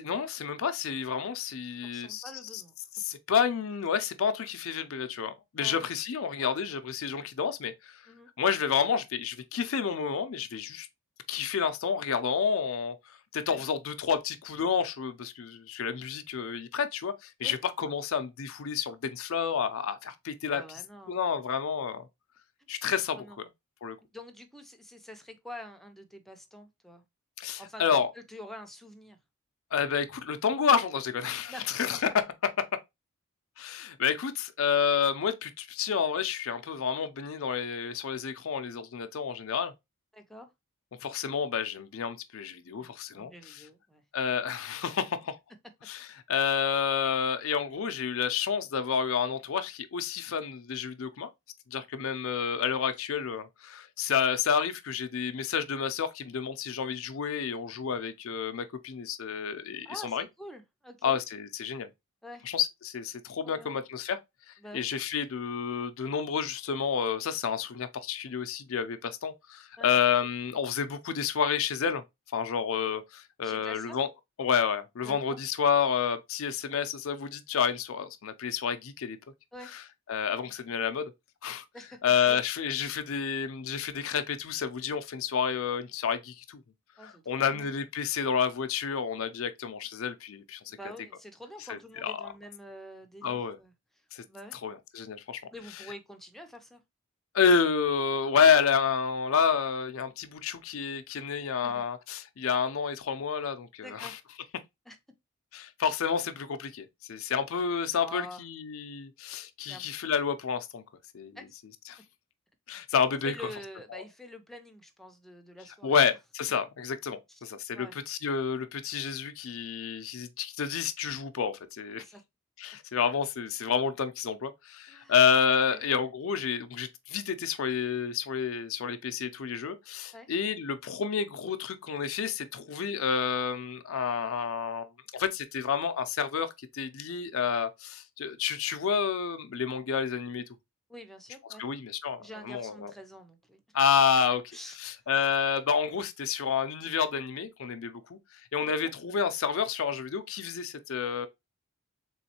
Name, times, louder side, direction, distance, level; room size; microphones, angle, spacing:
voice 1, 0.0-2.2 2.5-2.6 2.9-8.0 8.4-10.9 11.3-12.9 13.3-20.6 21.1-22.0 22.7-23.2 23.8-24.0 27.4-28.1 29.7-32.1 33.6-39.7 41.0-43.6 44.1-45.4 45.9-51.3 51.7-60.2 61.0-61.9 62.5-64.2 64.7-72.0 72.3-74.1 74.4-79.2 79.7-79.8 80.1-81.1 81.4-81.6 82.0-86.6 87.0-90.6 91.7-92.2 93.2-93.6 94.1-94.2 94.5-95.4 97.3-104.2 105.5-110.8 111.1-111.3 111.9-112.0 112.7-113.3 113.9-114.0 115.8-122.0 122.6-134.9 135.1-140.4 141.6-142.9 143.7-144.4 144.8-148.2 148.5-151.3, left 7 dB, 70° left, 0.4 m, -29 dB
voice 2, 1.9-2.7 5.6-5.8 8.1-8.3 13.5-13.6 17.4-17.6 20.5-21.2 23.1-23.4 24.1-27.0 27.6-29.2 31.5-31.7 40.1-40.5 42.8-44.0 59.8-61.2 62.2-62.4 63.4-63.7 64.6-64.8 69.8-69.9 73.4-74.0 75.0-75.4 79.5-79.7 81.7-82.4 87.0-87.7 90.7-93.7 94.3-94.6 95.5-96.8 101.6-101.8 103.8-104.2 104.9-105.0 108.0-108.4 109.7-109.9 111.4-111.5 113.2-116.0 117.3-117.4 117.7-118.0 122.0-122.2 124.9-125.2 125.7-125.8 130.1-130.3 140.9-141.6 142.2-143.6 144.5-145.0 148.8-148.9, left 1 dB, ahead, 0.5 m, -46 dB
3.6 x 3.1 x 2.8 m
head